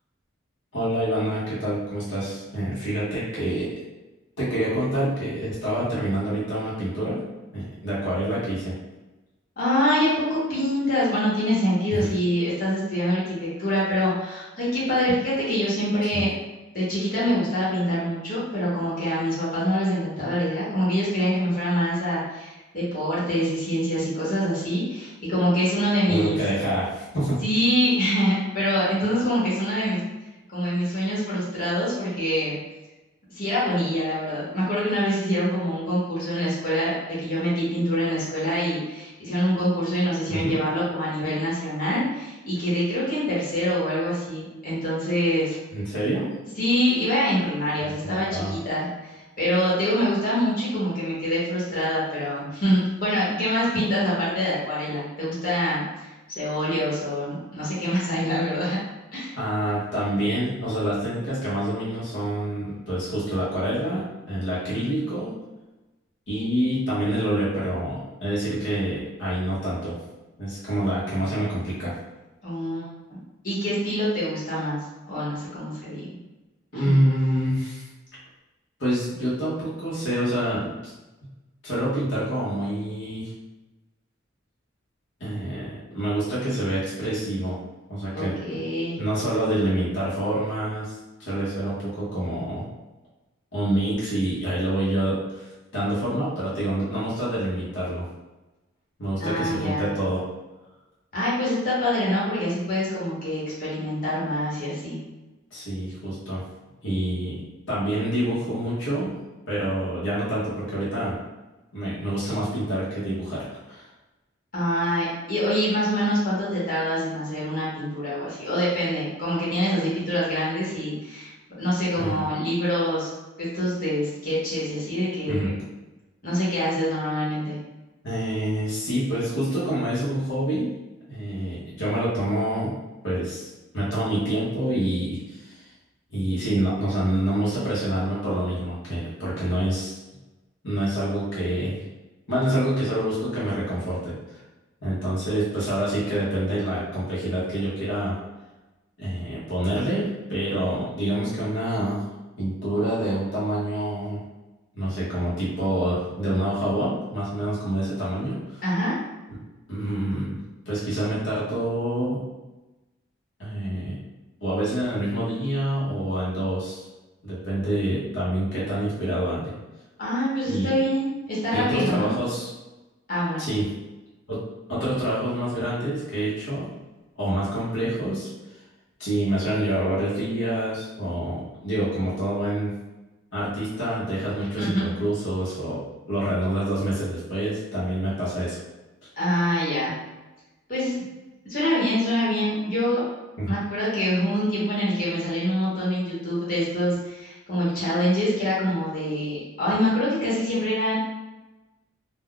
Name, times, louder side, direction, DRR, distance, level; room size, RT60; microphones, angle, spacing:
voice 1, 0.7-3.7 4.4-7.2 7.5-8.7 11.9-12.1 16.1-16.2 20.2-20.3 26.1-27.4 40.3-40.5 45.7-46.3 47.8-48.6 59.4-65.3 66.3-70.0 70.4-71.9 76.7-77.9 78.8-80.9 81.6-83.3 85.2-87.6 87.9-88.4 89.0-92.7 93.5-98.1 99.0-100.2 105.5-106.4 106.8-107.4 107.7-109.1 109.5-111.2 111.7-113.9 122.0-122.2 125.3-125.5 128.0-130.7 131.1-132.7 133.0-133.5 133.7-135.7 136.1-140.0 140.6-141.8 142.3-144.1 144.8-148.2 149.0-152.1 152.4-154.2 154.7-158.6 159.7-160.4 160.7-162.2 163.4-164.0 164.4-166.9 167.2-169.5 170.4-170.7 171.5-172.5 173.4-173.7 174.3-174.4 174.7-176.7 177.2-178.3 179.0-182.7 183.3-185.8 186.1-188.6 193.4-193.6, right 1 dB, 70° left, -9 dB, 0.8 m, -27 dB
voice 2, 9.6-16.3 16.7-26.4 27.4-30.0 30.5-32.6 33.3-45.6 46.6-48.9 49.1-58.8 59.1-59.4 72.4-73.2 73.4-76.1 76.7-77.0 88.1-89.0 99.2-99.9 101.1-105.0 114.5-121.3 121.6-123.1 123.4-125.5 126.2-127.6 158.6-159.0 170.0-172.2 173.1-173.4 184.6-184.8 189.2-190.0 190.7-190.9 191.5-193.0 193.5-201.0, equal, 45° left, -7 dB, 1.0 m, -25 dB
3.6 x 2.2 x 2.3 m, 1.1 s
head